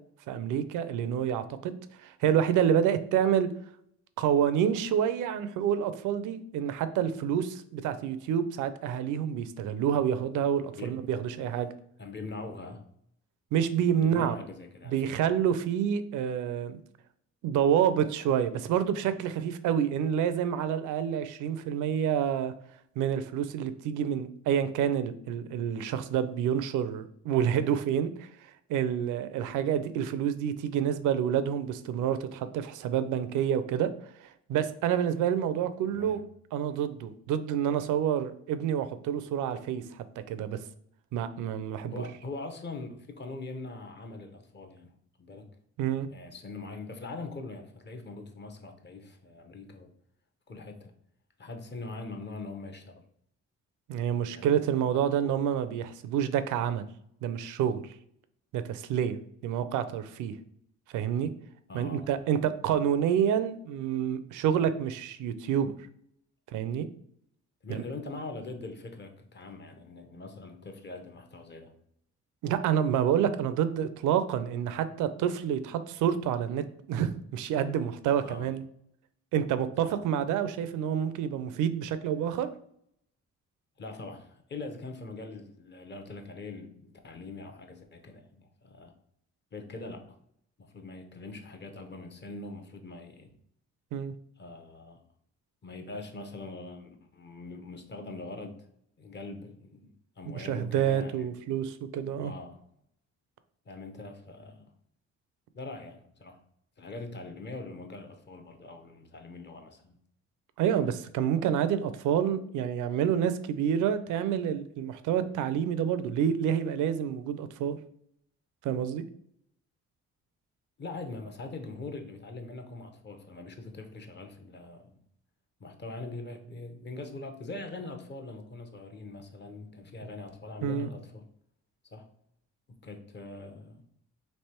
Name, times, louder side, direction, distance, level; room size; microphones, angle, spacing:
voice 1, 0.3-1.7 2.0-3.5 4.2-11.7 13.5-14.4 14.9-16.8 17.4-22.5 23.0-28.3 28.7-33.9 34.2-36.2 36.5-39.8 40.2-40.6 41.1-42.0 45.8-46.1 53.9-56.9 57.2-57.8 58.5-60.4 60.9-61.3 61.7-65.7 66.5-66.9 67.7-67.8 72.4-78.6 79.3-82.5 93.9-94.1 100.3-102.3 110.6-117.8 118.6-119.0 130.6-130.9, right 9 dB, 80° right, 0.5 m, -28 dB
voice 2, 10.7-11.1 12.0-12.8 14.0-15.3 35.9-36.2 41.9-44.9 45.2-45.5 46.1-49.9 50.5-50.9 51.4-53.0 54.3-54.5 61.7-62.1 67.6-71.7 78.2-78.5 79.8-80.0 83.8-88.9 89.5-90.0 90.6-93.3 94.4-95.0 95.6-98.7 99.0-101.4 102.2-102.6 103.7-104.7 105.5-106.4 106.8-110.0 120.8-125.0 125.6-131.3 131.9-132.1 132.7-133.9, left 3 dB, 35° left, 0.8 m, -42 dB
3.3 x 2.9 x 4.4 m
cardioid pair, 90°, 30 cm